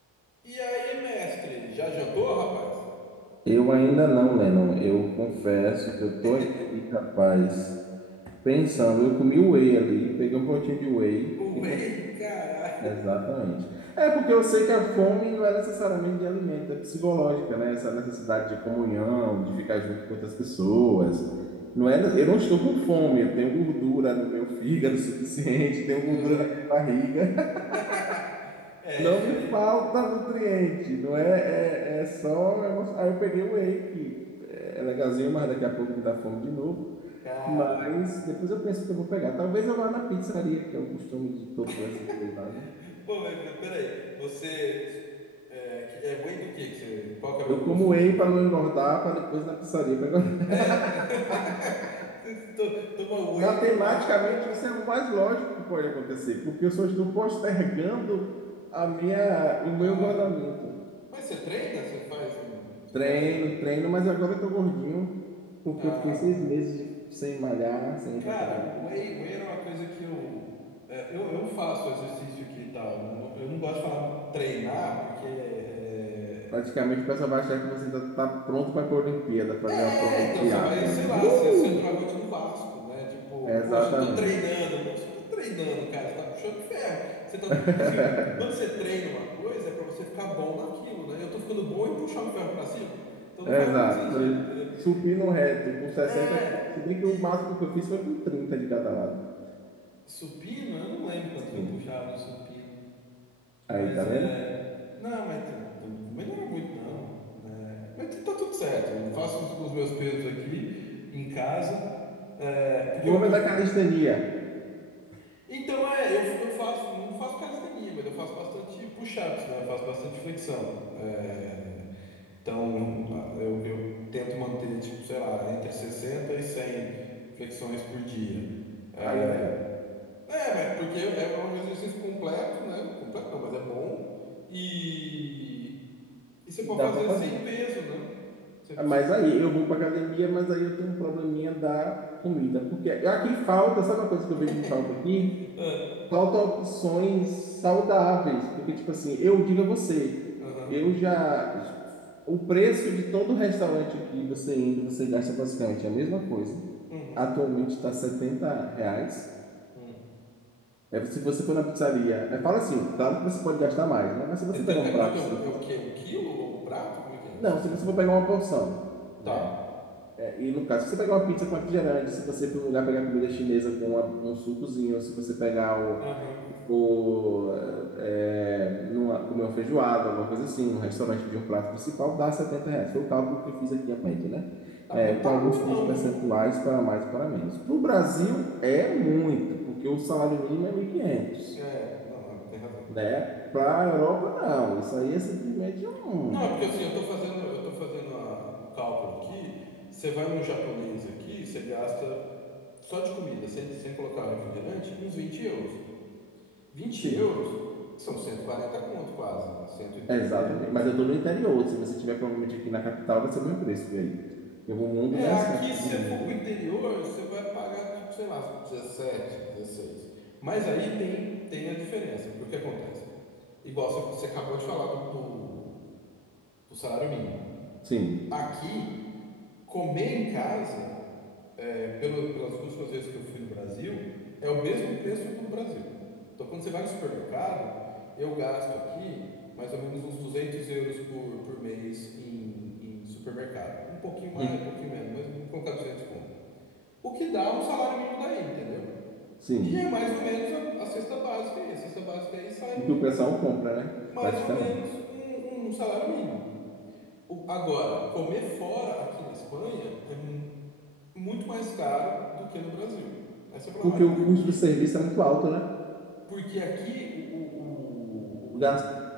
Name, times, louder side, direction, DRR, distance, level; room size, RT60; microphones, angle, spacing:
voice 1, 0.4-2.7 6.2-6.6 11.4-13.0 26.0-26.5 27.7-28.2 28.8-29.5 37.2-37.8 41.7-42.2 42.5-45.0 45.5-48.2 50.5-54.7 59.8-60.2 61.1-62.7 63.0-63.4 65.8-66.2 68.2-70.5 70.9-76.9 79.7-87.5 87.9-88.0 88.4-93.0 93.4-94.9 96.0-96.6 97.0-97.2 100.1-102.8 103.7-104.6 105.0-111.9 112.4-113.4 115.2-122.2 122.4-123.8 124.1-127.1 127.4-128.4 128.9-129.5 130.3-134.0 134.5-135.7 136.5-138.1 138.6-139.0 144.5-144.7 145.6-145.8 150.4-150.8 156.9-157.3 159.7-160.0 164.5-167.8 169.2-169.5 176.0-176.4 184.9-186.2 191.6-192.9 196.3-199.5 199.9-202.2 202.8-205.7 206.7-207.5 208.0-211.1 215.1-223.0 223.6-225.7 226.7-227.4 228.3-228.9 229.7-230.9 231.6-234.0 234.4-235.9 236.4-237.7 238.2-239.2 239.5-246.3 247.0-248.9 249.6-252.8 254.1-256.4 257.3-260.4 261.1-263.1 263.5-264.6 266.3-268.7, left 1 dB, 10° left, -3 dB, 2.6 m, -32 dB
voice 2, 3.5-7.7 8.4-11.4 11.6-11.8 12.8-21.2 21.8-28.1 29.0-36.9 37.5-42.7 47.5-50.9 51.3-51.6 53.4-58.3 58.7-60.8 62.9-65.2 65.6-68.6 76.5-81.8 83.5-84.3 87.5-88.3 93.4-94.5 94.8-96.5 96.8-99.2 101.5-101.8 103.7-104.3 113.0-114.3 129.0-129.6 136.6-137.4 138.8-145.3 146.1-150.2 150.7-151.7 152.3-156.6 157.2-159.2 160.9-165.4 167.3-168.8 169.2-169.5 170.2-176.0 176.7-191.6 192.9-196.5 207.0-207.2 210.1-214.2 214.7-216.3 227.8-228.3 244.4-244.6 249.4-249.8 252.8-253.9 254.2-254.7 263.8-265.7 268.5-268.8, right 2 dB, 10° right, 3 dB, 0.4 m, -26 dB
18.0 x 8.1 x 4.7 m, 2.3 s
wide cardioid pair, 175°, 44 cm